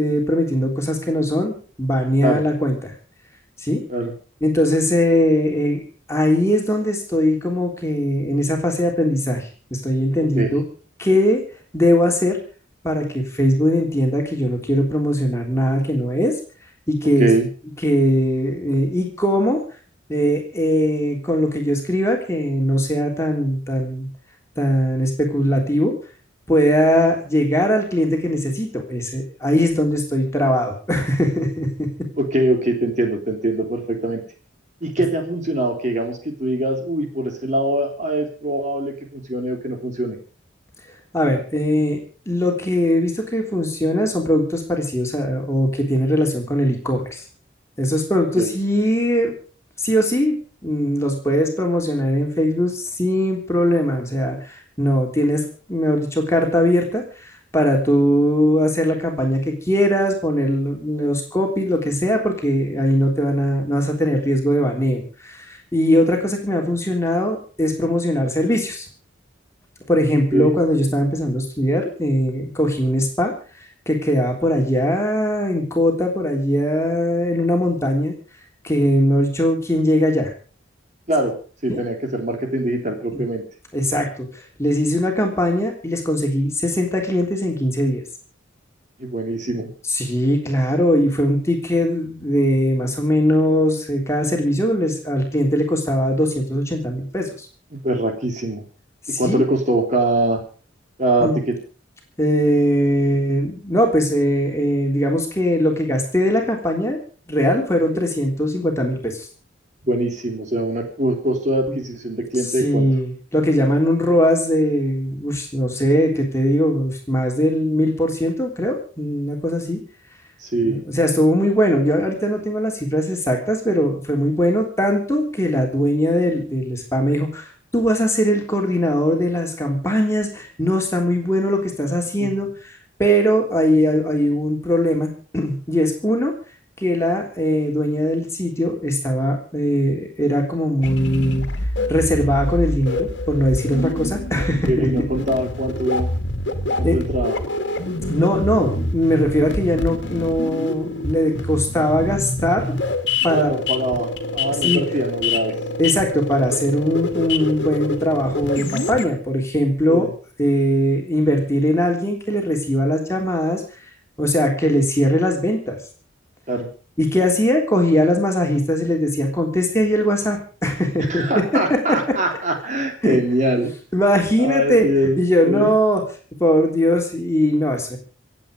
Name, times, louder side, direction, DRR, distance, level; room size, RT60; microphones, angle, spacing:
voice 1, 0.0-2.9 3.6-3.8 4.4-10.6 11.0-11.4 11.7-12.4 12.8-16.3 16.9-17.3 17.8-19.6 20.1-24.1 24.6-25.9 26.5-31.7 41.1-42.0 42.3-47.2 47.8-49.3 49.8-50.4 50.6-68.9 69.9-73.3 73.9-78.1 78.6-80.3 81.7-81.8 83.1-83.2 83.7-88.0 89.9-97.5 99.1-99.4 101.2-101.4 102.2-109.3 112.6-119.8 120.6-136.3 136.8-141.4 141.9-144.9 146.8-147.0 148.1-152.7 153.2-153.5 154.6-154.8 155.8-160.1 160.4-163.6 164.2-165.8 167.0-171.4 171.7-172.0 173.0-173.2 173.9-174.9 175.2-176.0 176.4-178.0, equal, 15° left, 2 dB, 3.4 m, -20 dB
voice 2, 32.2-34.2 34.8-40.2 48.4-48.5 70.3-70.5 81.1-81.3 81.6-83.4 89.0-89.7 97.7-98.6 99.2-100.4 101.0-101.3 109.8-112.9 120.4-120.8 132.2-132.3 144.7-146.1 146.8-147.4 153.3-155.5 159.9-160.1 166.5-166.7 171.1-173.7 174.4-175.7, right 1 dB, 35° right, 3 dB, 3.5 m, -22 dB
sound 1, 140.8-159.0, left 2 dB, 65° left, 2.1 m, -26 dB
26.0 x 8.8 x 5.1 m, 0.40 s
head